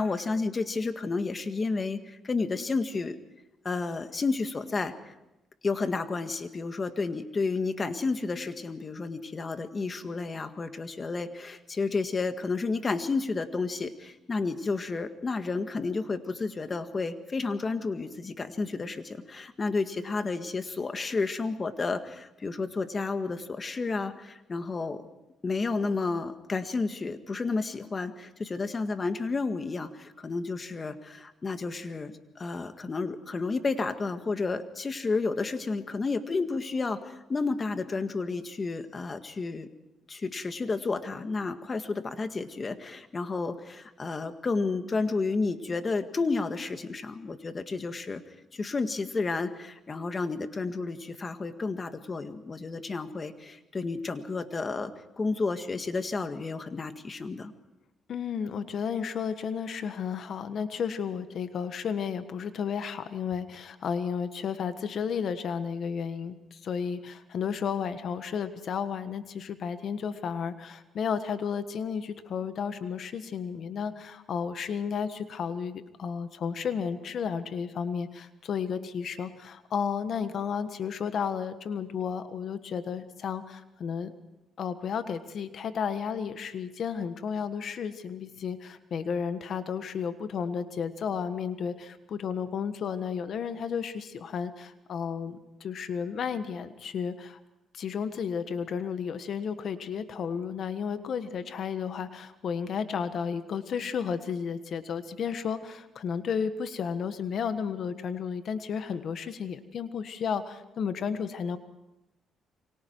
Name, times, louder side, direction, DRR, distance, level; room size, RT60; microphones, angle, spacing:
voice 1, 0.0-3.2 3.6-5.2 5.6-25.1 25.4-39.7 40.1-57.5, left 3 dB, 35° left, 8 dB, 1.8 m, -31 dB
voice 2, 58.1-84.1 84.6-97.4 97.7-111.6, left 6 dB, 60° left, 10 dB, 1.4 m, -33 dB
28.5 x 24.0 x 4.7 m, 0.94 s
cardioid pair, 90°, 0 cm